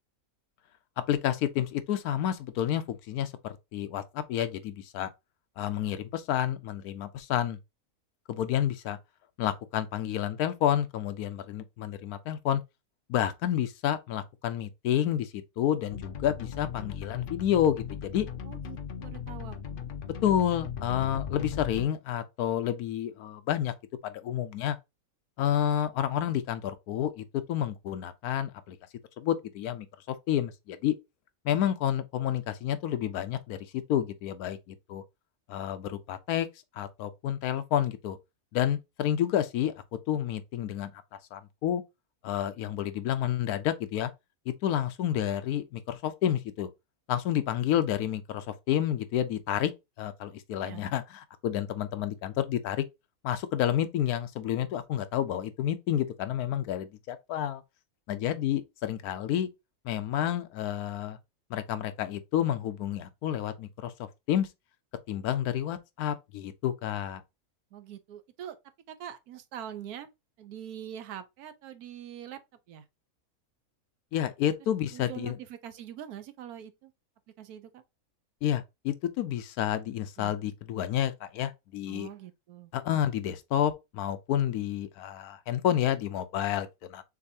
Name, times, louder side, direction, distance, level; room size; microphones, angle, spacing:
voice 1, 1.1-5.1 5.6-7.6 8.3-9.0 9.4-12.6 13.1-18.3 20.2-23.7 24.0-24.8 25.4-28.8 29.2-29.9 30.3-30.9 31.4-33.6 33.9-35.0 35.5-36.5 36.8-38.2 38.5-39.7 40.1-40.9 41.3-41.8 42.2-44.1 44.5-46.7 47.1-49.7 50.0-51.0 51.4-52.8 53.2-57.6 58.1-59.5 59.8-61.2 61.5-64.5 65.1-67.2 74.1-75.4 78.4-82.1 82.7-87.0, left 10 dB, 80° left, 1.1 m, -29 dB
sound 1, 15.9-21.9, left 7 dB, 60° left, 0.6 m, -38 dB
voice 2, 18.4-19.8 50.6-50.9 67.7-68.6 68.9-70.1 70.4-72.4 72.7-72.8 74.9-76.9 77.4-77.8 80.2-80.3 81.9-82.7, right 10 dB, 80° right, 1.2 m, -43 dB
6.4 x 2.7 x 2.7 m
omnidirectional pair, 1.6 m